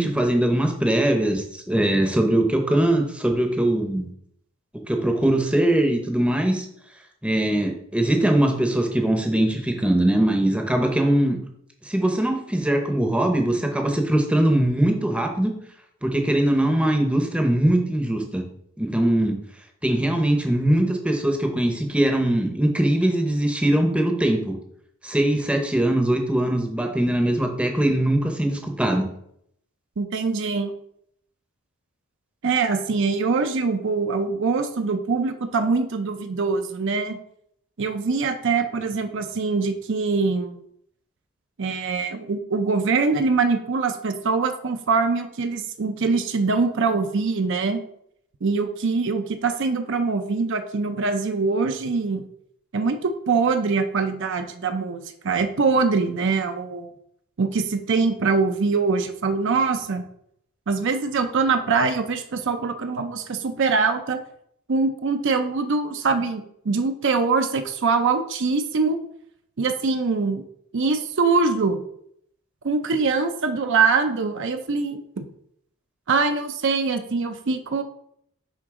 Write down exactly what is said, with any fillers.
fazendo algumas prévias é, sobre o que eu canto, sobre o que eu, o que eu procuro ser e tudo mais. É, existem algumas pessoas que vão se identificando, né? Mas acaba que é um... Se você não fizer como hobby, você acaba se frustrando muito rápido, porque, querendo ou não, é uma indústria muito injusta. Então, tem realmente muitas pessoas que eu conheci que eram incríveis e desistiram pelo tempo. Seis, sete anos, oito anos batendo na mesma tecla e nunca sendo escutado. Entendi. É, assim, aí hoje o, go- o gosto do público está muito duvidoso, né? Eu vi até, por exemplo, assim, de que é, o, o governo ele manipula as pessoas conforme o que eles, o que eles te dão para ouvir, né? E o que o que está sendo promovido aqui no Brasil hoje é muito podre a qualidade da música, é podre, né? O, o que se tem para ouvir hoje. Eu falo, nossa, às vezes eu tô na praia, eu vejo o pessoal colocando uma música super alta, com conteúdo, sabe, de um teor sexual altíssimo, e assim, e sujo, com criança do lado. Aí eu falei, ai, não sei, assim, eu fico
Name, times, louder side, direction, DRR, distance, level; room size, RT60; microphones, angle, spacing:
voice 1, 0.0-4.1 4.7-6.7 7.2-11.4 11.8-15.5 16.0-18.4 18.8-19.4 19.8-24.6 25.0-29.0, right 1 dB, 5° right, 3 dB, 0.7 m, -21 dB
voice 2, 30.0-30.7 32.4-37.2 37.8-40.7 41.6-47.8 48.4-52.2 52.7-56.9 57.4-60.0 60.7-64.2 64.7-69.0 69.6-70.4 70.7-71.8 72.6-75.2 76.1-77.8, right 4 dB, 55° right, 7 dB, 0.5 m, -23 dB
9.7 x 3.8 x 3.6 m, 0.71 s
head